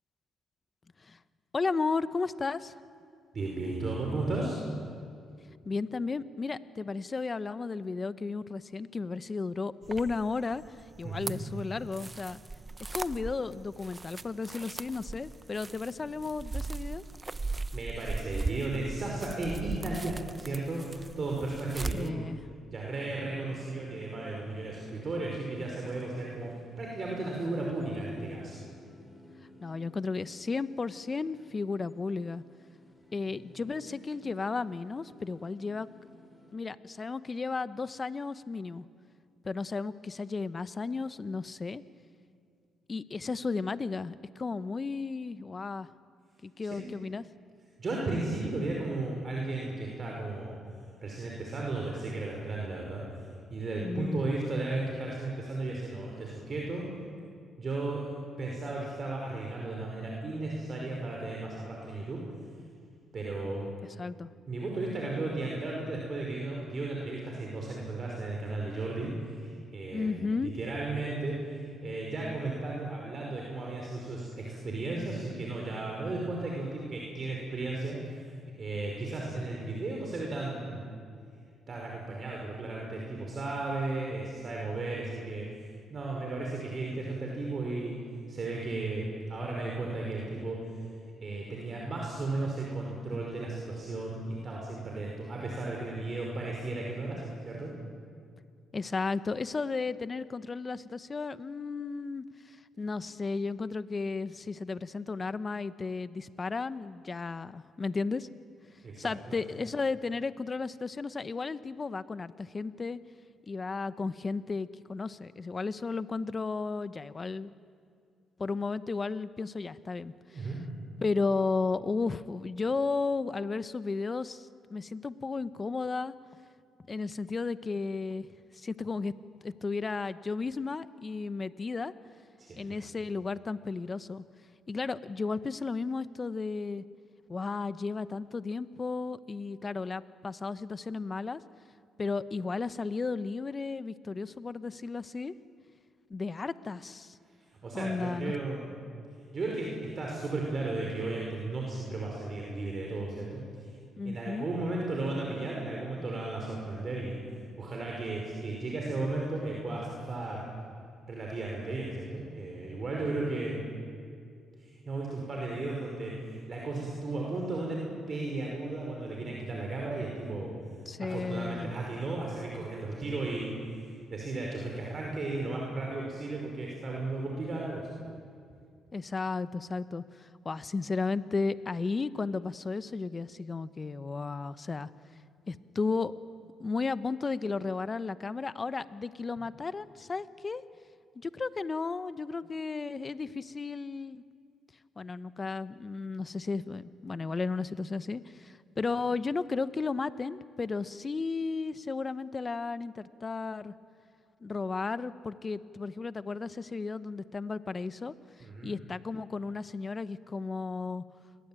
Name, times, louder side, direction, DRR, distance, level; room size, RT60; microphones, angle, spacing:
voice 1, 1.5-2.8 5.6-10.6 11.0-12.4 12.9-17.0 21.9-22.4 29.6-32.4 33.1-35.9 36.5-38.8 39.4-41.8 42.9-45.9 46.4-47.2 53.8-54.3 64.0-64.3 69.9-70.5 98.7-108.3 109.0-113.0 113.5-117.5 118.4-120.1 121.0-126.2 126.9-128.3 128.6-129.1 129.4-131.9 132.6-134.2 134.7-136.8 137.3-141.4 142.0-145.3 146.1-147.2 147.7-148.3 154.0-154.5 170.9-171.7 178.9-184.9 185.5-186.1 186.6-190.6 191.2-194.2 195.0-203.7 204.4-208.1 208.6-211.0, left 4 dB, 30° left, 14 dB, 1.0 m, -34 dB
voice 2, 3.3-4.6 11.0-11.4 17.7-22.2 22.7-28.6 46.6-46.9 47.8-50.6 51.0-53.2 53.5-56.9 57.6-58.0 58.4-62.3 63.1-63.7 64.5-80.8 81.7-88.0 88.3-90.9 91.2-97.7 108.8-109.4 120.3-120.6 132.4-132.8 147.5-148.7 149.3-153.8 154.0-157.2 157.6-160.5 161.1-163.6 164.6-170.5 171.0-177.9 208.4-208.7, right 2 dB, 40° right, -1 dB, 5.5 m, -35 dB
footsteps in woods, 9.8-22.1, right 3 dB, 25° right, 0.9 m, -39 dB
sound 1, 23.1-36.5, left 1 dB, 15° left, 5.7 m, -55 dB
29.5 x 22.0 x 9.1 m, 2.2 s
cardioid pair, 90°, 0 cm